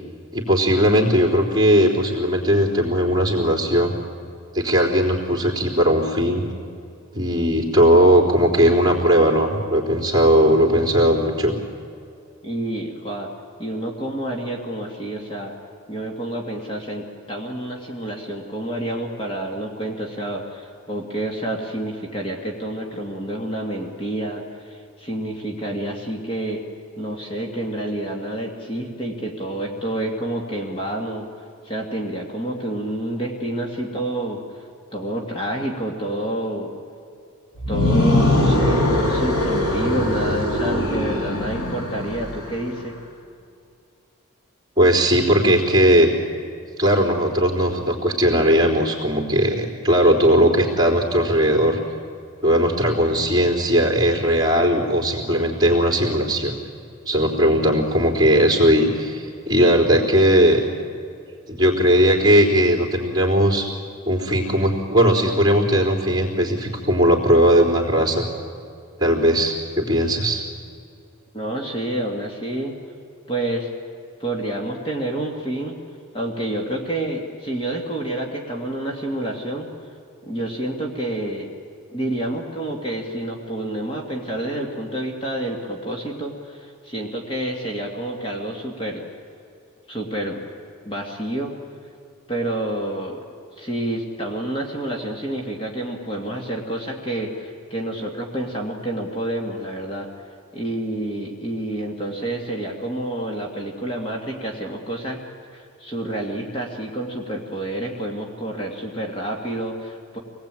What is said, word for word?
Y posiblemente, yo creo que posiblemente estemos en una simulación de que alguien nos puso aquí para un fin y todo como que es una prueba, ¿no? Lo he pensado, lo he pensado mucho. Y, joa, ¿y uno cómo haría como así? O sea, yo me pongo a pensar, o sea, estamos en una simulación, ¿cómo haríamos para darnos cuenta? O sea, o qué, o sea, significaría que todo nuestro mundo es una mentira, significaría así que, no sé, que en realidad nada existe y que todo esto es como que en vano, o sea, tendría como que un destino así todo, todo trágico, todo todo, no sé, todo sin sentido, nada, o sea, de verdad nada importaría. ¿Tú qué dices? Pues sí, porque es que, claro, nosotros nos, nos cuestionaríamos como que, claro, todo lo que está a nuestro alrededor, toda nuestra conciencia es real o simplemente es una simulación. O sea, nos preguntamos como que eso y, y la verdad es que yo creería que, que no tendríamos un fin como, bueno, sí podríamos tener un fin específico como la prueba de una raza, tal vez, ¿qué piensas? No, sí, aún así, pues podríamos tener un fin, aunque yo creo que si yo descubriera que estamos en una simulación, yo siento que diríamos como que si nos ponemos a pensar desde el punto de vista del propósito, siento que sería como que algo súper, súper vacío, pero si estamos en una simulación significa que podemos hacer cosas que, que nosotros pensamos que no podemos, la verdad. Y, y entonces sería como en la película Matrix que hacemos cosas surrealistas así con superpoderes, podemos correr súper rápido,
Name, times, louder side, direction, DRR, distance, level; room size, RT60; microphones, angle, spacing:
voice 1, 0.3-3.9 4.5-6.4 7.1-11.6 44.8-46.1 46.8-51.8 52.4-56.5 57.1-60.6 61.5-63.7 64.1-68.3 69.0-70.4, equal, 20° right, -1 dB, 3.8 m, -18 dB
voice 2, 12.4-13.3 13.6-15.5 15.9-26.6 27.0-31.3 31.6-34.4 34.9-36.7 37.7-43.0 71.3-72.8 73.3-73.7 74.2-75.8 76.1-79.7 80.2-81.5 81.9-89.0 89.9-90.4 90.8-91.5 92.3-93.2 93.6-100.1 100.5-105.2 105.5-110.2, right 1 dB, 25° left, 0 dB, 2.2 m, -28 dB
sound 1, 37.6-42.6, left 1 dB, 85° left, 4.8 m, -21 dB
26.0 x 19.0 x 9.1 m, 2.5 s
head